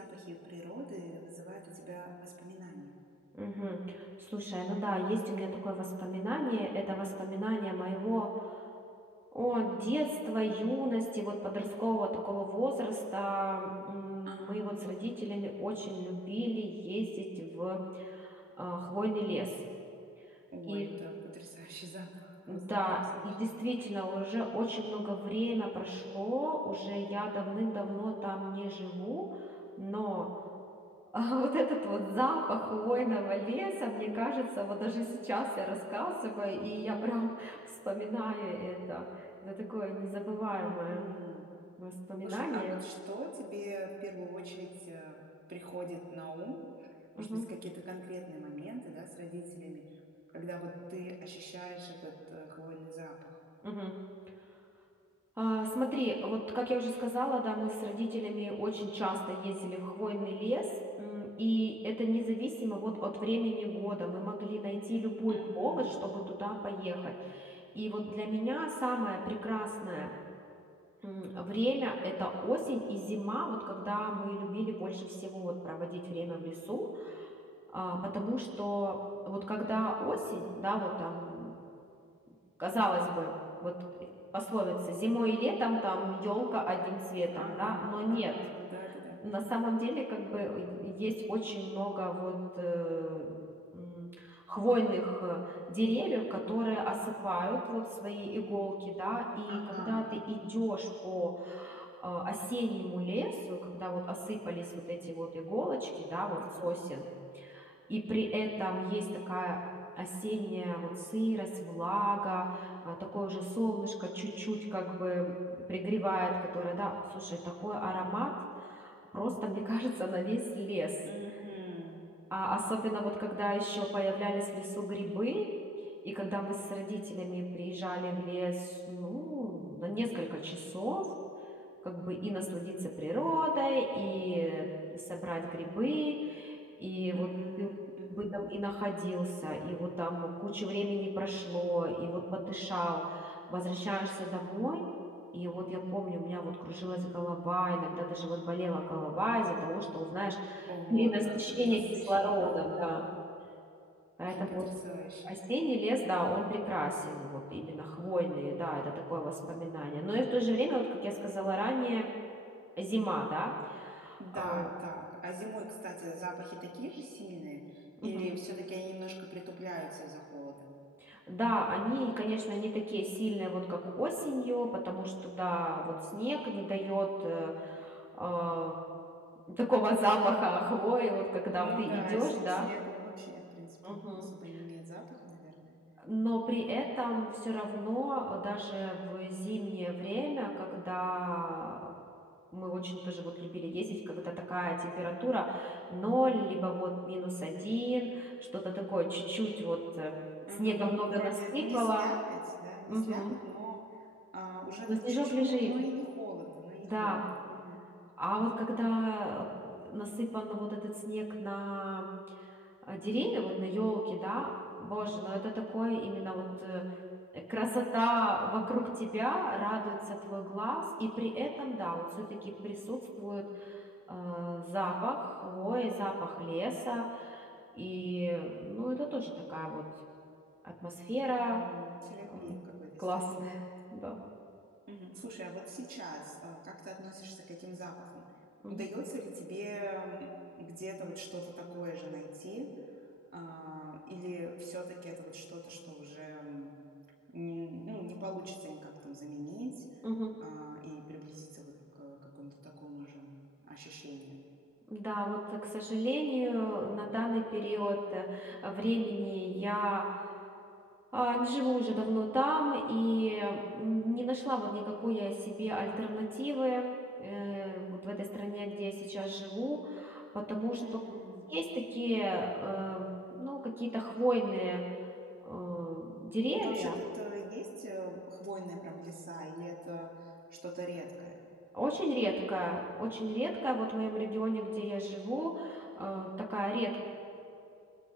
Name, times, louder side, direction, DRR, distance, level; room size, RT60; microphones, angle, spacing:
voice 1, 0.0-3.0 14.2-14.9 20.5-22.6 23.1-23.5 40.5-41.5 42.2-45.2 45.5-46.9 47.2-49.8 50.3-53.3 65.3-65.9 87.3-89.2 99.5-100.1 106.4-106.7 121.1-122.0 137.1-138.3 150.7-153.2 154.2-155.3 164.2-170.7 181.6-185.8 200.5-203.8 204.3-207.2 207.5-207.8 231.3-233.0 233.3-233.5 234.9-238.2 238.7-240.3 240.6-242.7 243.3-246.7 247.3-249.7 250.4-253.4 253.7-254.4 270.8-271.6 276.6-281.5, right 1 dB, 40° right, 0 dB, 2.6 m, -43 dB
voice 2, 3.4-8.6 9.3-19.5 20.7-20.9 22.5-30.3 31.1-37.6 37.9-41.0 41.8-42.7 47.2-47.5 53.6-53.9 55.4-60.7 61.0-70.1 71.0-77.3 77.7-79.0 79.3-81.5 82.6-83.3 83.6-88.4 89.2-93.3 93.7-107.0 107.3-109.6 110.0-118.3 118.6-120.9 122.3-125.5 126.0-131.1 131.8-137.3 137.6-137.7 138.1-144.8 145.3-153.0 154.2-154.7 155.2-162.1 162.8-164.7 168.0-168.3 171.0-178.8 179.5-182.7 183.8-184.3 184.5-184.6 186.0-191.8 192.5-200.1 200.6-202.1 202.9-203.3 204.9-205.7 206.8-207.2 208.2-212.1 212.9-214.5 214.8-216.8 217.3-223.8 224.1-227.5 227.7-229.9 230.6-231.6 232.3-232.6 233.0-233.6 233.9-234.2 238.6-238.8 250.0-250.3 254.9-260.3 261.1-266.9 267.2-270.8 271.5-274.8 275.5-276.9 281.7-287.0, equal, 10° right, -2 dB, 2.8 m, -34 dB
29.0 x 24.0 x 6.5 m, 2.5 s
head